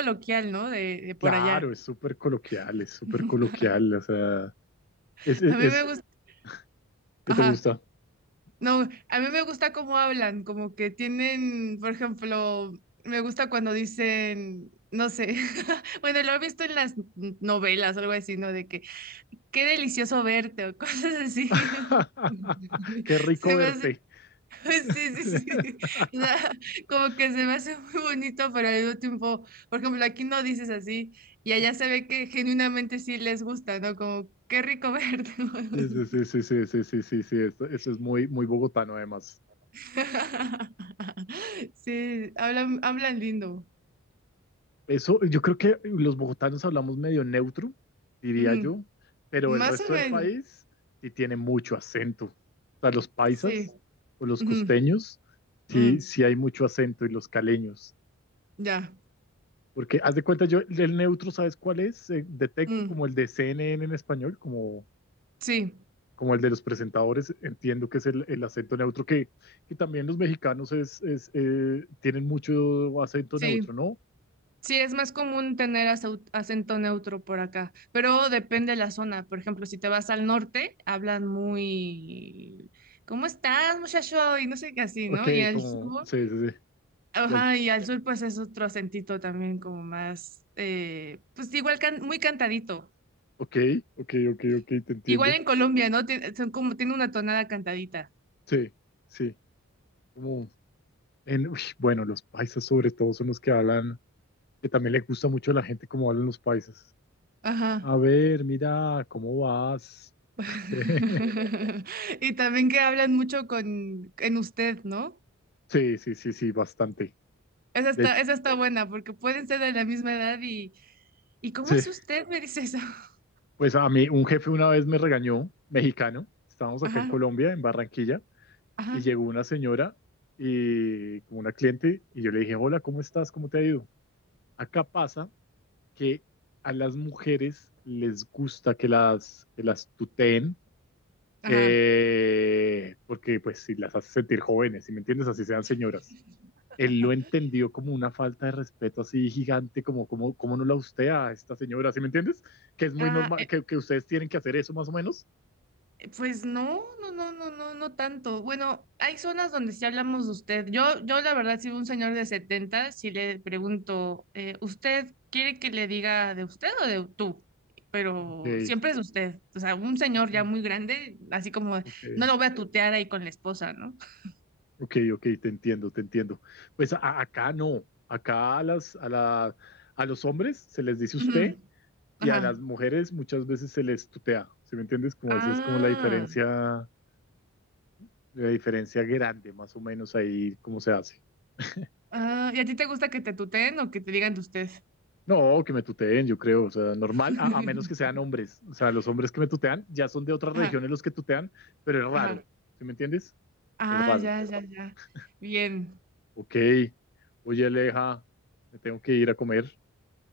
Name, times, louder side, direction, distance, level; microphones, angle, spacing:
voice 1, 0.0-1.6 3.1-3.7 5.2-6.0 7.3-7.6 8.6-12.8 13.0-19.2 19.5-22.0 22.3-23.9 24.5-36.0 39.7-43.6 48.4-48.7 49.5-50.3 53.4-53.7 54.4-54.7 55.7-56.0 58.6-59.0 62.7-62.9 65.4-65.8 73.4-73.7 74.6-82.7 83.1-86.1 87.1-90.2 90.6-92.9 95.1-98.1 107.4-107.9 110.4-115.2 117.7-120.7 121.4-123.1 126.8-127.2 128.8-129.1 141.4-141.7 153.0-153.5 156.0-167.4 167.9-174.2 181.2-181.5 182.2-182.5 185.3-186.4 192.1-194.8 197.3-197.9 200.5-200.7 202.1-202.4 203.8-204.9 205.4-206.0, right 4 dB, 45° right, 1.7 m, -28 dB
voice 2, 1.2-1.8 2.0-4.5 5.3-5.8 6.4-6.6 7.3-7.8 21.5-22.6 22.8-23.9 24.8-25.0 25.2-25.6 25.9-26.3 35.7-39.3 44.9-47.7 48.2-48.8 49.3-50.4 51.0-52.3 52.8-53.5 54.2-55.1 55.7-57.9 59.8-64.8 66.2-69.3 69.8-73.9 85.1-86.6 87.3-87.4 93.5-95.3 98.5-98.7 99.1-99.3 100.2-100.5 101.3-104.0 104.7-106.7 107.8-109.8 110.5-111.2 115.7-117.1 118.0-118.1 121.7-121.9 123.6-126.3 126.6-128.2 128.9-129.9 130.4-133.8 134.6-135.3 136.0-136.2 136.6-137.6 137.9-140.5 141.5-146.0 146.8-152.4 152.8-155.2 168.4-168.7 172.0-172.2 174.9-177.8 178.1-179.7 180.0-181.5 182.2-184.5 184.7-186.9 188.3-191.1 191.6-191.9 195.3-201.5 201.9-202.4 202.8-203.2 203.9-204.3 205.1-205.3 206.4-206.9 207.5-208.2 208.8-209.7, left 3 dB, 50° left, 1.1 m, -26 dB
head